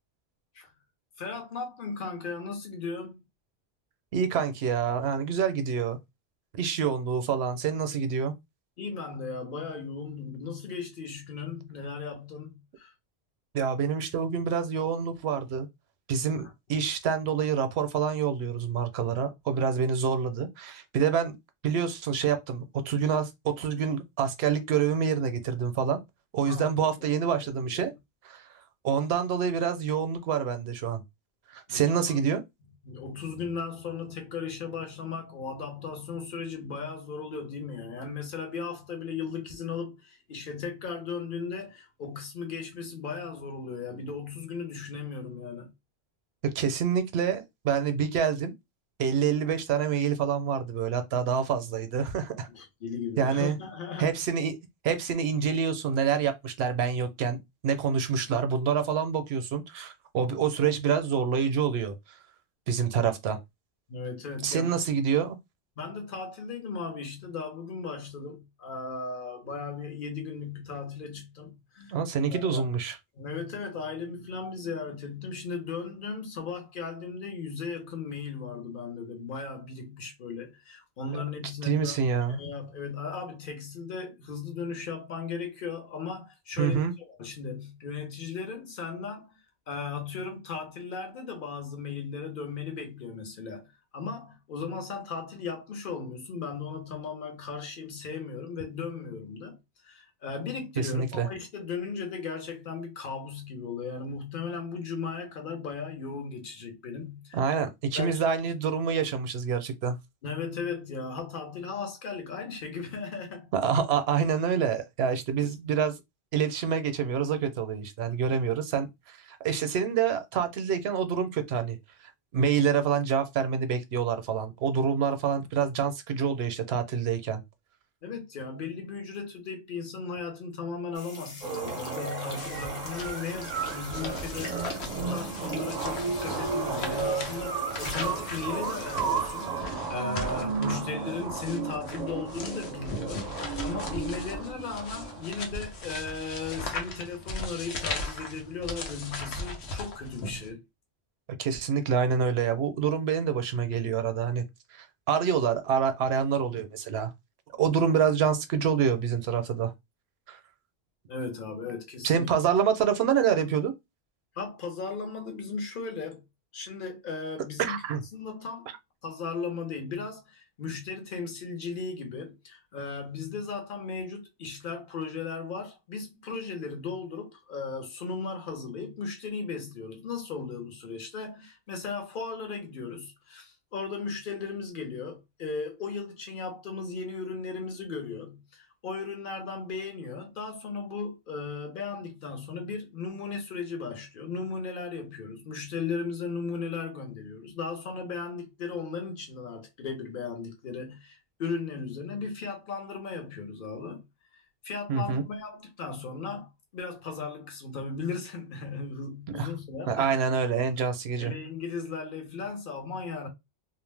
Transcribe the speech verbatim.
Ferhat ne yaptın kanka ya? Nasıl gidiyor? İyi kanki ya. Yani güzel gidiyor. İş yoğunluğu falan. Senin nasıl gidiyor? İyi ben de ya. Bayağı yoğundum. Nasıl geçti iş günün? Neler yaptın? Ya benim işte bugün biraz yoğunluk vardı. Bizim işten dolayı rapor falan yolluyoruz markalara. O biraz beni zorladı. Bir de ben biliyorsun şey yaptım. otuz gün as- otuz gün askerlik görevimi yerine getirdim falan. O yüzden bu hafta yeni başladım işe. Ondan dolayı biraz yoğunluk var bende şu an. Senin nasıl Ya gidiyor? otuz günden sonra tekrar işe başlamak, o adaptasyon süreci bayağı zor oluyor değil mi ya? Yani mesela bir hafta bile yıllık izin alıp işe tekrar döndüğünde o kısmı geçmesi bayağı zor oluyor ya. Bir de otuz günü düşünemiyorum yani. Kesinlikle ben de bir geldim. elli elli beş tane mail falan vardı böyle. Hatta daha fazlaydı. Deli gibi. Yani hepsini hepsini inceliyorsun. Neler yapmışlar ben yokken, ne konuşmuşlar. Bunlara falan bakıyorsun. O o süreç biraz zorlayıcı oluyor bizim tarafta. Evet, evet Senin ya. nasıl gidiyor? Ben de tatildeydim abi işte. Daha bugün başladım. Ee, bayağı bir yedi günlük bir tatile çıktım. Aa, seninki de uzunmuş. Evet, evet, ailemi falan bir ziyaret ettim. Şimdi döndüm. Sabah geldiğimde yüze yakın mail vardı bende de. Bayağı birikmiş böyle. Onların Ciddi hepsine misin dön, ya? şey yap. Evet abi, tekstilde hızlı dönüş yapman gerekiyor ama Hı şöyle bir hı. şey var. Şimdi yöneticilerin senden e, atıyorum tatillerde de bazı maillere dönmeni bekliyor mesela. Ama o zaman sen tatil yapmış olmuyorsun. Ben de ona tamamen karşıyım, sevmiyorum ve dönmüyorum da. E, biriktiriyorum ama Kesinlikle. işte dönünce de gerçekten bir kabus gibi oluyor. Yani muhtemelen bu cumaya kadar bayağı yoğun geçecek benim. Aynen. İkimiz de Belki aynı durumu yaşamışız gerçekten. evet, evet ya, ha tatil ha askerlik aynı şey gibi. A- a- aynen öyle. Ya işte biz biraz iletişime geçemiyoruz. O kötü oluyor işte. Hani göremiyoruz. Sen işte senin de tatildeyken o durum kötü hani. Maillere falan cevap vermeni bekliyorlar falan. O durumlar falan biraz can sıkıcı oluyor işte tatildeyken. Evet ya, belli bir ücret ödeyip bir insanın hayatını tamamen alamazsın tabii. Orada tatil hakkını, ne yazık ki bizim ülkede bu tarz konulara çok dikkat edilmiyor. Yani aslında otomatik maile de vermiyorsun. Ee, müşterilerin senin tatilde olduğunu da bilmiyor. Ama bilmelerine rağmen yine de e, senin telefonla arayıp taciz edebiliyorlar ve bu kesin çok kötü bir şey. Kesinlikle aynen öyle ya. Bu durum benim de başıma geliyor arada. Hani arıyorlar, ara- arayanlar oluyor mesela. O durum biraz can sıkıcı oluyor bizim tarafta da. Evet abi, evet, Senin kesinlikle. pazarlama tarafında neler yapıyordun? Ha, pazarlamada bizim şöyle, şimdi e, bizimki aslında tam pazarlama değil, biraz müşteri temsilciliği gibi. E, bizde zaten mevcut işler, projeler var. Biz projeleri doldurup e, sunumlar hazırlayıp müşteriyi besliyoruz. Nasıl oluyor bu süreçte? Mesela fuarlara gidiyoruz. Orada müşterilerimiz geliyor. E, o yıl için yaptığımız yeni ürünlerimizi görüyor. O ürünlerden beğeniyor. Daha sonra bu e, beğendikten sonra bir numune süreci başlıyor. Numuneler yapıyoruz. Müşterilerimize numuneler gönderiyoruz. Daha sonra beğendikleri, onların içinden artık birebir beğendikleri ürünler üzerine bir fiyatlandırma yapıyoruz abi. Hı hı. Fiyatlandırma yaptıktan sonra biraz pazarlık kısmı tabii bilirsin, uzun sürer. Aynen öyle en can sıkıcı. Hele İngilizlerle falan, aman yarabbim.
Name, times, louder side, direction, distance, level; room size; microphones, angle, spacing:
voice 1, 1.2-3.2 8.8-12.9 16.3-16.4 26.5-26.9 27.4-27.8 31.7-32.2 32.8-45.7 52.5-54.2 58.2-58.3 63.9-64.8 65.8-72.0 72.3-72.7 73.2-82.0 82.4-89.4 89.7-99.6 99.8-107.5 107.9-108.2 110.2-113.5 115.4-115.5 128.0-150.6 161.1-162.3 164.4-166.2 166.5-167.8 168.1-168.7 169.0-204.0 204.3-210.1 211.2-213.3, left 5 dB, 55° left, 0.9 m, -36 dB
voice 2, 4.1-6.0 6.6-8.3 13.5-15.7 16.1-21.4 21.6-26.0 26.3-27.9 28.2-28.5 28.8-31.0 31.5-32.4 46.4-48.5 49.0-52.5 53.2-53.6 54.0-54.6 54.8-57.4 57.6-61.9 62.7-63.4 64.4-65.4 71.9-73.0 81.6-82.4 86.6-86.9 100.8-101.3 107.3-110.0 113.5-116.0 116.3-121.8 122.3-127.4 151.4-154.4 154.7-157.1 157.6-159.7 160.3-160.4 162.0-163.7 167.6-168.0 204.9-205.2 209.4-209.5 209.9-211.3, right 7 dB, 75° right, 0.8 m, -27 dB
sound 1, 130.9-139.7, left 2 dB, 35° left, 0.7 m, -44 dB
sound 2, 131.4-145.4, right 5 dB, 50° right, 0.5 m, -33 dB
sound 3, 132.4-150.5, left 2 dB, 90° left, 0.9 m, -39 dB
2.4 x 2.1 x 3.2 m
omnidirectional pair, 1.1 m